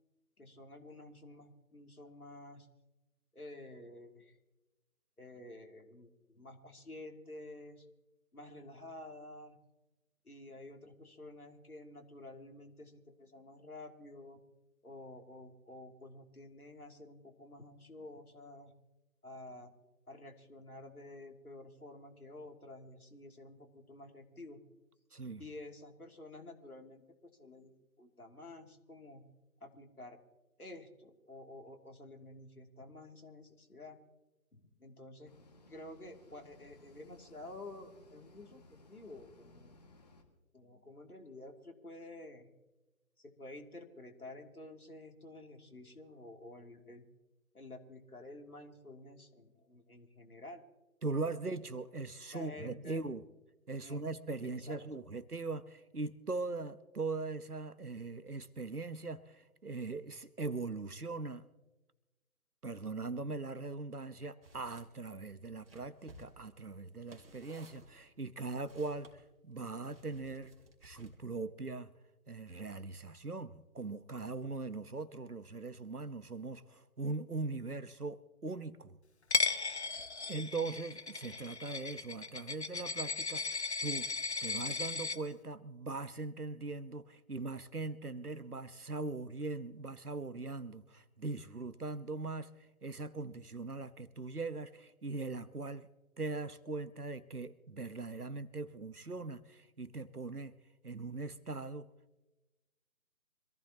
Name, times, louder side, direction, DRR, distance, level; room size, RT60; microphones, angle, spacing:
voice 1, 0.4-2.7 3.3-4.3 5.2-7.8 8.3-9.6 10.2-14.4 14.8-18.7 19.2-19.7 20.1-24.6 25.4-29.2 29.6-30.2 30.6-34.0 34.5-35.3 35.7-39.8 40.5-42.5 43.2-47.0 47.5-50.6 52.3-53.0 53.8-54.1 54.4-55.0, left 2 dB, 80° left, 3 dB, 2.9 m, -51 dB
voice 2, 25.1-25.4 51.0-53.2 53.7-61.5 62.6-70.5 70.8-71.9 72.3-79.0 80.3-84.1 84.4-92.5 92.8-95.9 96.2-100.5 100.8-101.9, right 3 dB, 90° right, 15 dB, 1.3 m, -40 dB
sound 1, 35.2-40.2, left 2 dB, 30° left, 1.9 m, -61 dB
sound 2, 64.4-64.9 65.3-69.2 69.9-71.4, right 1 dB, 40° right, 2.8 m, -58 dB
Coin (dropping), 79.3-85.2, left 4 dB, 50° left, 1.1 m, -36 dB
25.5 x 15.0 x 2.9 m, 1.1 s
figure-of-eight pair, 155°, 44 cm